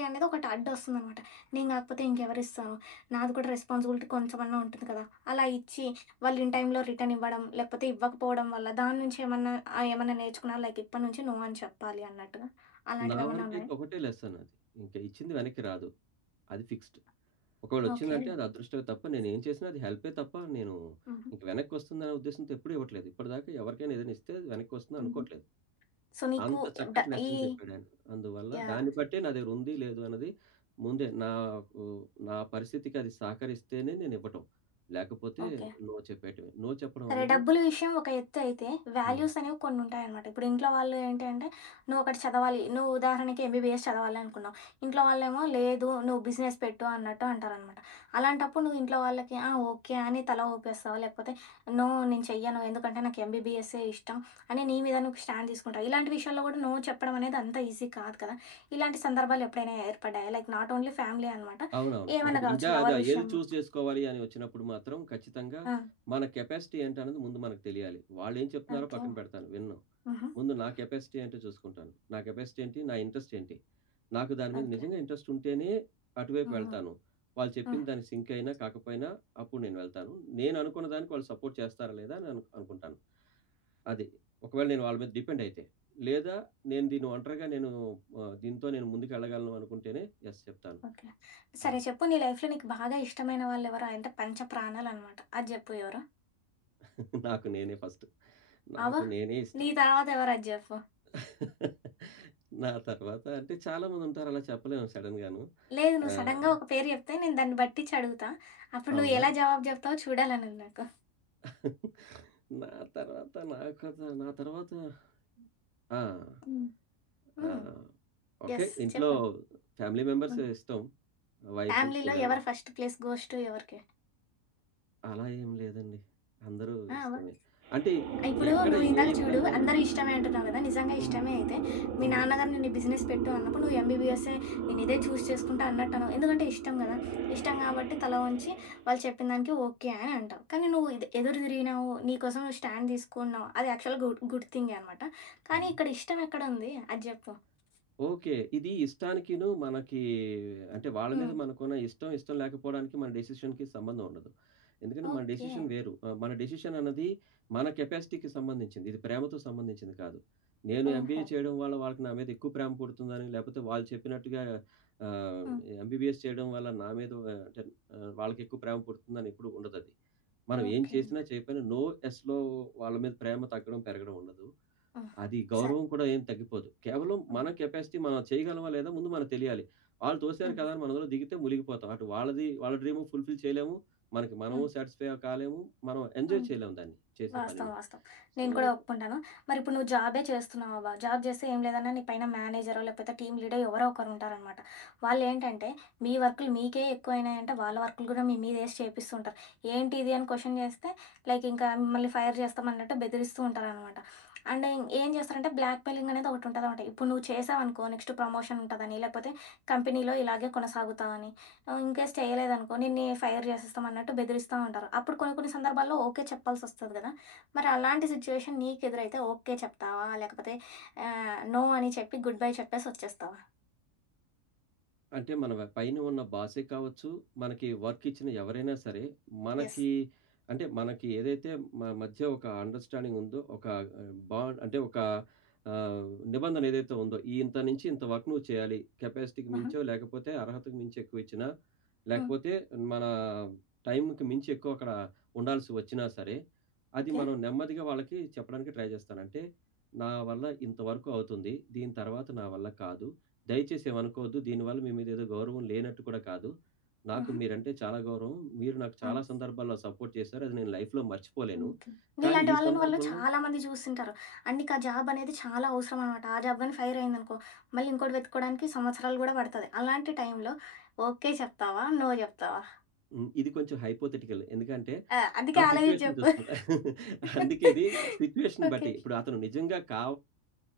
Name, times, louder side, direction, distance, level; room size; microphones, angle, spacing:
voice 1, 0.0-12.5 12.9-13.7 17.9-18.3 21.1-21.2 25.0-25.2 26.2-27.6 28.5-28.8 35.4-35.7 37.1-61.7 62.1-63.4 65.6-65.9 68.7-69.2 70.1-70.3 74.5-74.7 76.5-76.8 77.7-77.8 90.8-96.0 98.8-99.1 99.5-100.8 105.7-110.9 116.5-116.7 117.4-117.7 118.5-118.6 119.1-119.2 120.3-120.4 121.7-123.8 126.9-127.2 128.2-147.4 151.1-151.4 155.0-155.7 160.9-161.2 165.4-165.6 170.6-171.1 174.9-175.1 175.6-175.7 177.3-177.4 180.4-180.6 184.5-184.7 186.3-186.5 187.3-223.4 229.6-229.7 239.5-239.7 242.2-242.3 247.1-247.2 257.1-257.4 259.0-259.2 261.5-261.7 262.2-272.8 275.1-276.4 277.6-278.2 278.6-278.9, left 6 dB, 85° left, 1.3 m, -32 dB
voice 2, 13.0-14.5 14.8-15.9 16.5-16.8 17.7-21.0 21.4-25.4 26.4-30.3 30.8-34.4 34.9-37.4 39.1-39.3 61.7-62.1 62.4-65.7 66.1-69.8 70.3-73.6 74.1-75.8 76.2-77.0 77.4-82.9 83.9-84.1 84.5-85.5 86.0-90.8 91.6-91.8 96.8-97.9 98.2-99.5 101.1-101.7 102.0-105.7 106.0-106.4 108.9-109.3 111.4-115.0 115.4-115.5 115.9-116.3 117.4-117.8 118.4-119.4 119.8-120.9 121.4-122.4 125.0-126.0 126.4-127.3 127.7-129.7 131.0-131.2 132.0-132.2 145.5-145.7 148.0-154.2 154.8-157.2 157.5-160.2 160.6-164.6 165.0-169.8 170.5-174.5 175.2-179.6 180.0-183.8 184.1-187.7 188.4-188.7 225.1-230.1 230.5-235.2 235.7-241.6 242.1-243.6 243.8-245.1 245.3-246.4 246.9-249.5 249.9-253.1 253.5-256.6 257.0-261.7 262.2-263.2 273.1-275.0 275.5-280.2, right 7 dB, 60° right, 0.7 m, -35 dB
sound 1, 127.7-138.8, right 10 dB, 80° right, 1.1 m, -34 dB
3.4 x 2.7 x 3.0 m
omnidirectional pair, 1.4 m